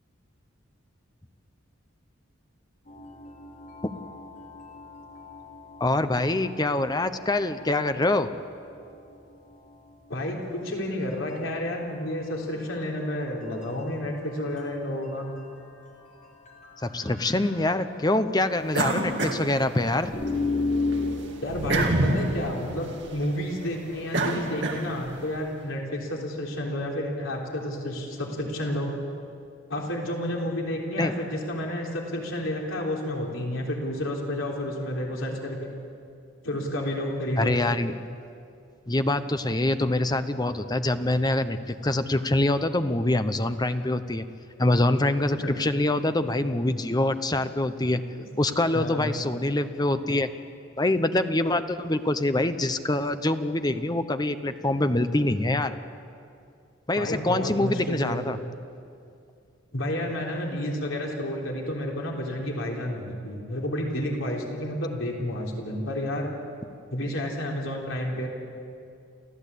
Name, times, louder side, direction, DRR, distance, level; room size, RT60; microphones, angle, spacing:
sound 1, 2.9-21.2, left 3 dB, 40° left, 3.7 m, -37 dB
voice 1, 5.8-8.3 16.8-20.1 31.0-31.1 37.4-37.9 38.9-44.2 44.6-48.0 48.4-50.3 50.8-55.8 56.9-58.4, left 1 dB, 20° left, 10 dB, 0.9 m, -25 dB
voice 2, 10.1-15.3 21.4-28.9 29.7-35.7 36.4-37.6 45.4-45.6 48.2-48.3 48.7-49.1 56.9-58.3 59.7-66.3 66.9-68.3, left 1 dB, 75° left, -1 dB, 3.6 m, -30 dB
sound 2, 18.7-20.3 20.7-25.2, right 2 dB, 60° right, 2.3 m, -28 dB
29.0 x 14.5 x 8.5 m, 2.4 s
head